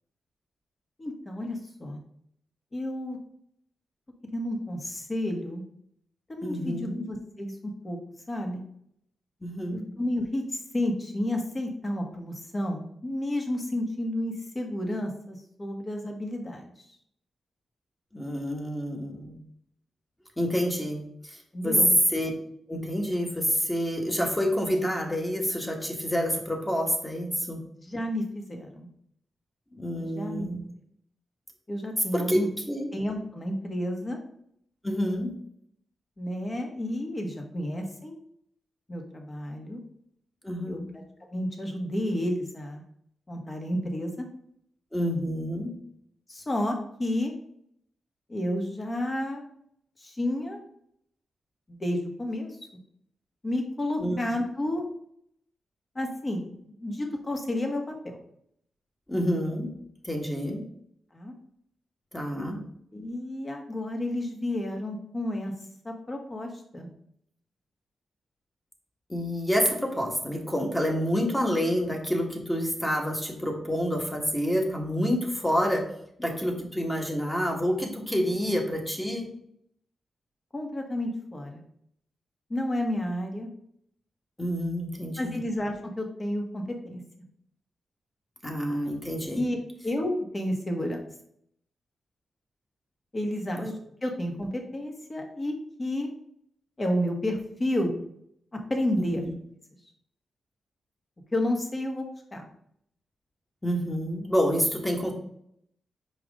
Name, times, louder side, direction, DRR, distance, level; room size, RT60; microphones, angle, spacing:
voice 1, 1.0-2.0 2.7-3.2 4.3-5.6 6.3-7.5 7.8-8.0 8.3-8.6 9.7-16.7 21.5-22.0 27.8-28.9 30.0-30.5 31.7-32.5 32.9-34.2 36.2-38.2 38.9-39.8 40.6-40.8 41.3-42.8 43.3-44.3 46.3-47.3 48.3-49.4 50.0-50.6 51.7-52.6 53.4-54.9 55.9-58.2 61.1-61.3 62.9-65.5 65.8-66.9 80.5-81.6 82.5-83.5 85.2-87.0 89.3-89.6 89.8-91.0 93.1-93.7 94.0-95.5 95.8-96.1 96.8-98.0 98.5-99.2 101.3-102.5, left 1 dB, 30° left, 3 dB, 1.6 m, -31 dB
voice 2, 6.4-7.0 9.4-9.9 18.1-19.4 20.4-21.8 22.1-22.3 22.7-27.6 29.7-30.6 32.1-32.4 32.7-32.9 34.8-35.3 40.4-40.9 44.9-45.7 54.0-54.2 59.1-59.7 60.0-60.6 62.1-62.6 69.1-75.8 76.2-79.3 84.4-85.4 88.4-89.4 93.6-93.7 99.0-99.3 103.6-105.1, equal, 10° left, 1 dB, 1.7 m, -28 dB
6.1 x 5.1 x 3.7 m, 0.69 s
cardioid pair, 75°, 0 cm